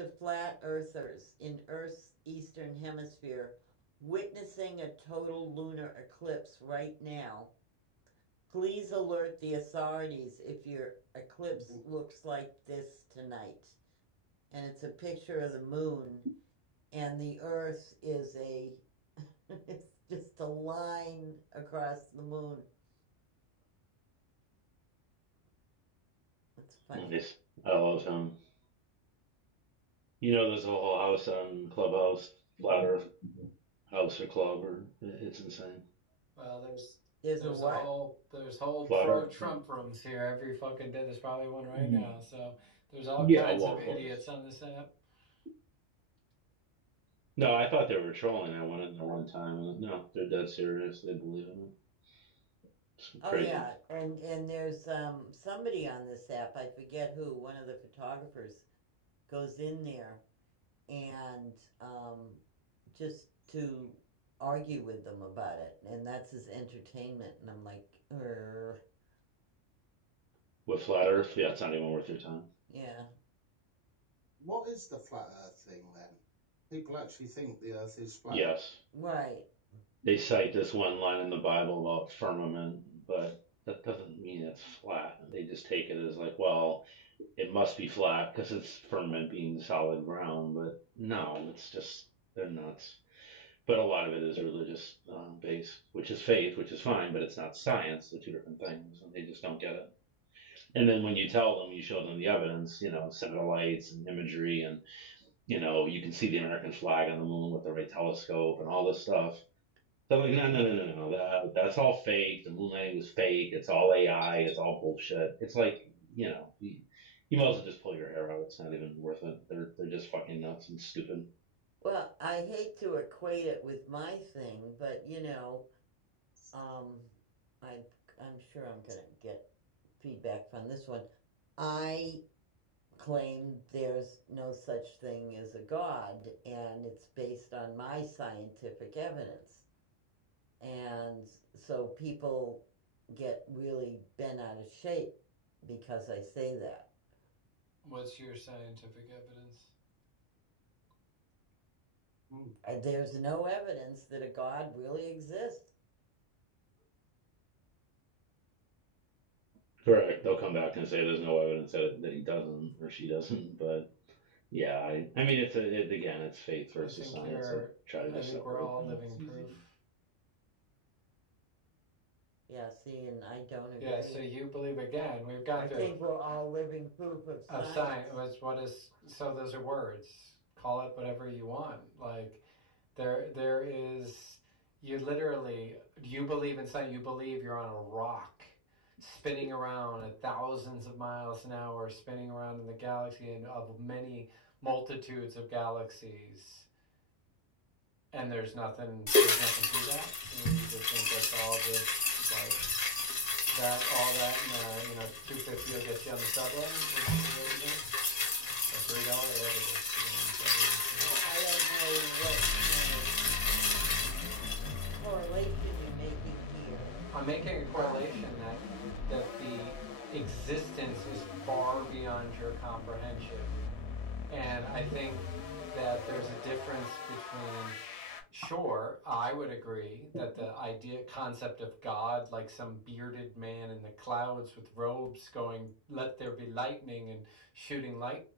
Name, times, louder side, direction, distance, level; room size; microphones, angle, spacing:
voice 1, 0.0-3.5 4.0-7.5 8.5-13.7 14.5-16.2 16.9-18.8 19.2-19.8 20.1-22.6 26.9-27.1 37.2-37.9 43.6-44.0 53.2-58.5 59.3-60.2 60.9-62.4 62.9-64.0 64.4-67.8 68.1-68.8 72.7-73.1 78.9-79.4 110.5-110.7 117.5-117.6 121.8-125.6 126.5-127.1 127.6-127.8 128.2-129.4 130.0-131.0 131.6-132.2 133.0-139.4 140.6-142.6 143.1-145.1 145.6-146.8 152.6-155.6 172.5-174.2 175.6-177.9 211.0-213.1 214.9-216.9 217.7-218.0, right 5 dB, 55° right, 0.4 m, -39 dB
voice 2, 26.9-27.3 27.6-28.4 30.2-32.3 32.6-33.0 33.9-35.8 38.9-39.5 41.7-42.2 43.2-44.1 47.4-51.7 53.0-53.6 70.7-72.5 78.3-78.8 80.1-83.4 83.7-87.1 87.4-92.0 92.4-99.9 100.3-109.4 110.1-115.8 116.1-121.3 159.8-163.9 164.5-169.6, right 5 dB, 75° right, 0.9 m, -33 dB
voice 3, 32.7-33.5 49.0-49.2 74.4-76.1 76.7-78.5 96.9-97.0 114.2-114.6 126.4-126.5 152.3-152.5 220.7-220.8 230.1-230.5, right 1 dB, ahead, 1.0 m, -43 dB
voice 4, 36.4-36.9 37.4-44.9 147.8-149.7 162.8-162.9 166.8-167.7 168.1-169.7 173.8-175.9 177.5-182.6 183.0-184.4 184.8-188.5 189.0-196.6 198.1-202.5 203.5-207.8 208.7-211.2 217.1-219.8 220.1-223.6 224.3-225.2 225.6-227.7 228.3-238.2, right 2 dB, 30° right, 2.0 m, -39 dB
sound 1, 199.1-215.6 215.9-216.0, left 3 dB, 40° left, 0.7 m, -32 dB
sound 2, 212.2-228.2, left 4 dB, 65° left, 0.8 m, -40 dB
3.4 x 2.1 x 3.1 m
omnidirectional pair, 1.3 m